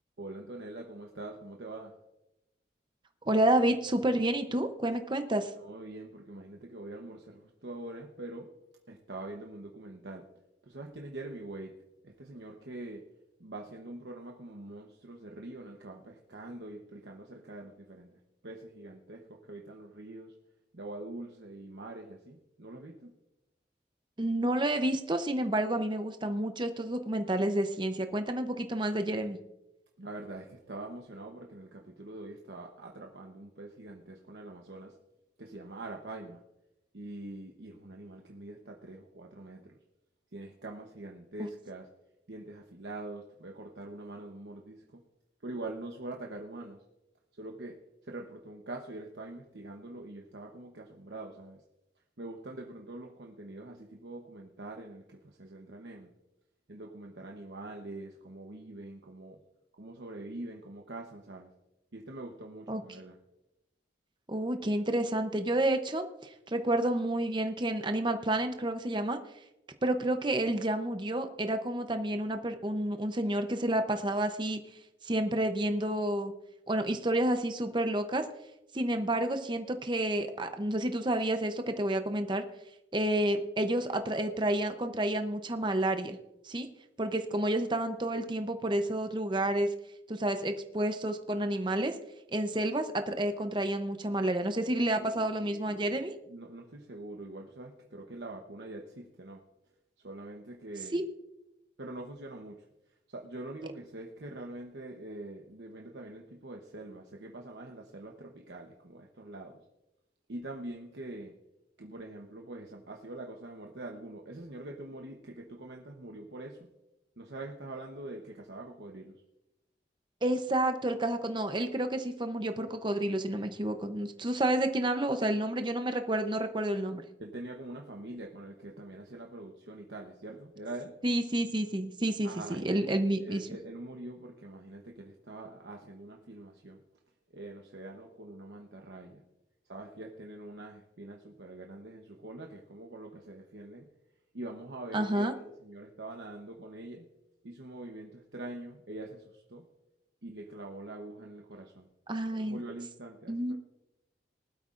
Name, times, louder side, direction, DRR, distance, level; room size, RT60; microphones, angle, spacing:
voice 1, 0.2-2.0 5.6-8.5 8.9-10.2 10.6-11.7 12.0-13.0 13.4-18.1 18.4-20.3 20.7-23.1 30.0-35.0 35.4-36.4 36.9-39.7 40.3-41.9 42.3-45.0 45.4-46.8 47.4-47.8 48.0-51.6 52.2-56.1 56.7-59.4 59.8-61.5 61.9-63.2 94.9-99.4 100.0-101.0 101.8-102.6 103.1-109.6 110.3-111.4 111.8-116.7 117.2-119.2 127.2-130.9 132.2-136.8 137.3-139.2 139.7-143.9 144.3-147.1 147.4-149.6 150.2-151.9 152.3-153.5, right 2 dB, 75° right, 1 dB, 1.0 m, -44 dB
voice 2, 3.3-5.5 24.2-29.4 41.4-41.5 62.7-62.8 64.3-69.2 69.8-74.6 75.0-76.3 76.7-78.3 78.7-82.4 82.9-86.2 86.4-86.7 87.0-89.7 90.1-92.0 92.3-96.1 100.9-101.0 120.2-127.0 131.0-133.5 144.9-145.3 152.1-152.6 153.3-153.5, right 1 dB, 25° right, 7 dB, 0.7 m, -30 dB
19.5 x 12.0 x 2.5 m, 0.94 s
head